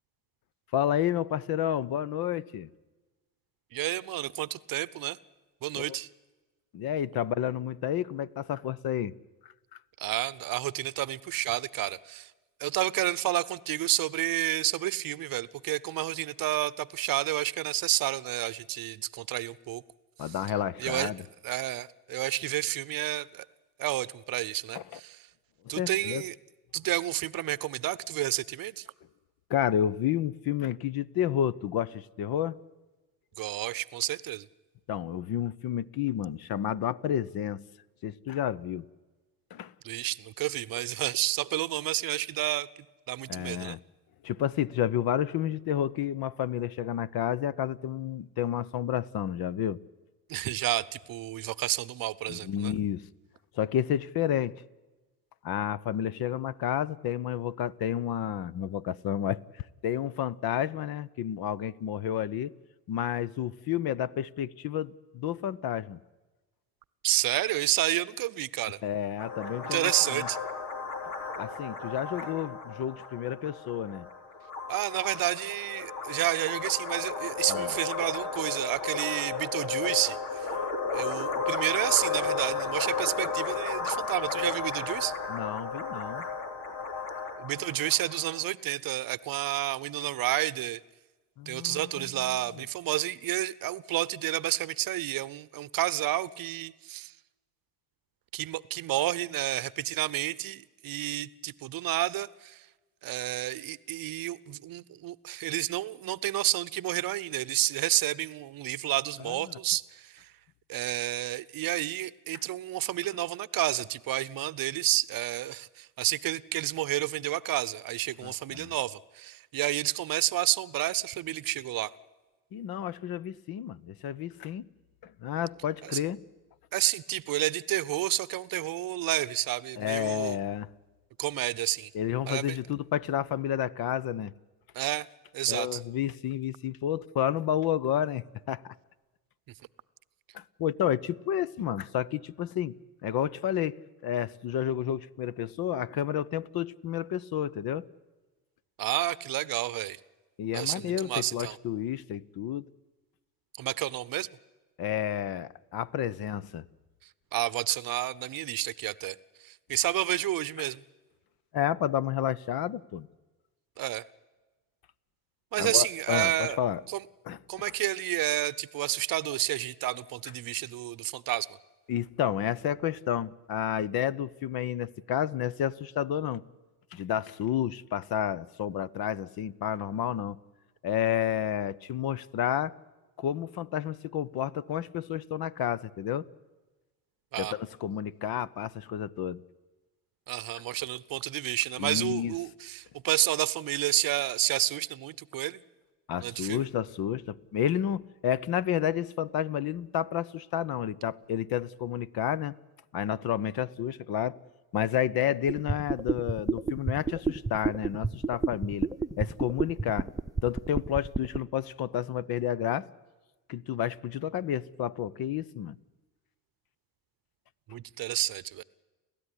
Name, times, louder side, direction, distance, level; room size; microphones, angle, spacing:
voice 1, 0.7-2.7 5.7-6.0 6.7-9.1 9.4-9.5 20.2-21.2 24.7-25.0 25.6-26.2 29.5-32.6 34.9-37.6 38.0-38.8 39.5-39.7 43.3-43.8 44.2-49.8 52.3-53.1 53.5-54.6 55.4-59.4 59.8-62.5 62.9-66.0 68.8-70.3 71.4-74.1 77.5-77.7 85.3-86.2 91.4-92.4 109.3-109.6 118.2-118.7 122.5-124.6 125.0-126.2 129.8-130.7 131.9-134.3 135.5-138.7 140.3-142.7 143.0-143.8 144.0-147.9 150.4-152.6 154.8-156.6 161.5-163.1 165.6-166.8 167.3-167.4 167.7-167.8 171.9-176.4 176.9-180.4 180.8-182.7 183.2-186.3 187.4-189.4 191.8-192.3 196.1-202.5 202.9-204.4 204.7-208.9 209.2-210.1 210.4-212.9 213.5-215.8, left 10 dB, 50° left, 0.8 m, -30 dB
voice 2, 3.7-5.2 5.6-6.1 10.0-12.3 12.6-19.8 20.8-21.1 21.4-23.5 23.8-25.2 25.7-26.3 26.7-28.8 33.4-34.5 39.8-42.7 43.1-43.8 50.3-52.7 67.0-68.8 69.7-70.4 74.7-80.5 80.9-85.1 87.4-90.8 91.5-97.1 98.3-102.6 103.0-110.3 110.7-121.9 125.8-126.0 126.7-130.4 131.2-131.9 132.2-132.6 134.7-135.1 135.3-135.8 148.8-150.0 150.5-151.6 153.6-154.3 157.3-159.2 159.4-160.8 163.8-164.0 165.5-166.6 166.9-167.0 167.5-171.5 187.3-187.5 190.3-195.6 196.2-196.6 217.7-218.6, right 14 dB, 50° right, 0.8 m, -30 dB
sound 1, 69.2-88.5, left 5 dB, 80° left, 3.7 m, -34 dB
sound 2, 205.5-211.4, right 4 dB, 10° right, 0.9 m, -29 dB
30.0 x 13.5 x 10.0 m
hypercardioid pair, 70°, 45 cm